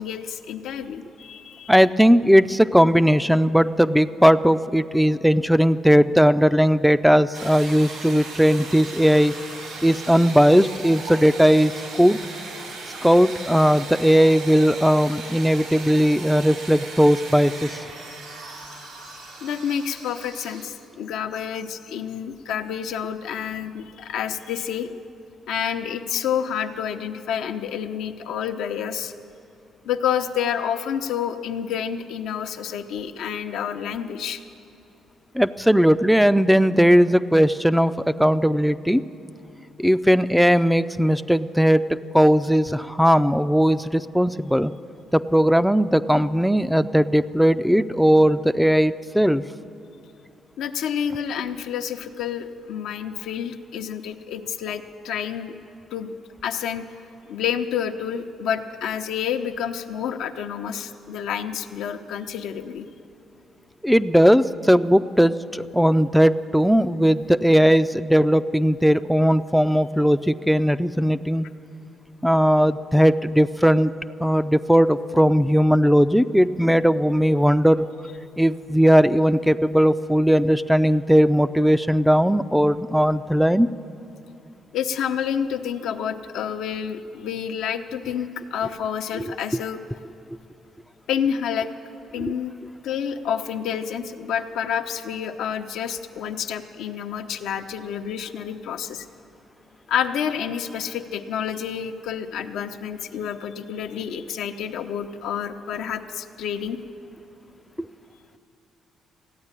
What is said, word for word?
else entirely? I think it's a combination, but the big part of it is ensuring that the underlying data uh, used to train this A I is unbiased. If the data is skewed, scout, uh, the A I will um, inevitably uh, reflect those biases. That makes perfect sense. Garbage in, garbage out, and as they say, and it's so hard to identify and eliminate all bias because they are often so ingrained in our society and our language. Absolutely, and then there is a question of accountability. If an A I makes mistake that causes harm, who is responsible? The programmer, the company uh, that deployed it, or the A I itself? That's a legal and philosophical minefield, isn't it? It's like trying to assign blame to a tool, but as A I becomes more autonomous, the lines blur considerably. It does. The book touched on that too, with the A Is developing their own form of logic and reasoning uh, that different uh, differed from human logic. It made me wonder if we are even capable of fully understanding their motivation down or on the line. It's humbling to think about. Uh, well, we like to think of ourselves as a pinnacle pinnacle of intelligence, but perhaps we are just one step in a much larger revolutionary process. Are there any specific technological advancements you are particularly excited about or perhaps trading?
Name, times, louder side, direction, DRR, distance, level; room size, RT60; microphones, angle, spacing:
voice 1, 0.0-1.8 19.4-24.9 25.5-29.1 29.8-34.4 50.6-55.5 55.9-56.1 56.4-56.9 57.3-62.9 84.7-89.8 91.1-91.7 92.1-92.5 92.8-99.1 99.9-106.8, left 8 dB, 85° left, 6 dB, 0.7 m, -29 dB
voice 2, 1.7-9.3 9.8-11.7 12.0-12.2 13.0-17.8 35.3-39.0 39.8-41.8 42.1-44.7 45.1-49.4 63.8-71.5 72.2-73.9 74.2-77.8 78.4-83.7 89.2-89.3 92.2-92.3, equal, ahead, 12 dB, 0.4 m, -18 dB
Water In Sink, 7.3-20.7, right 3 dB, 85° right, 2.9 m, -38 dB
14.5 x 8.8 x 9.8 m, 2.9 s
cardioid pair, 90°, 0 cm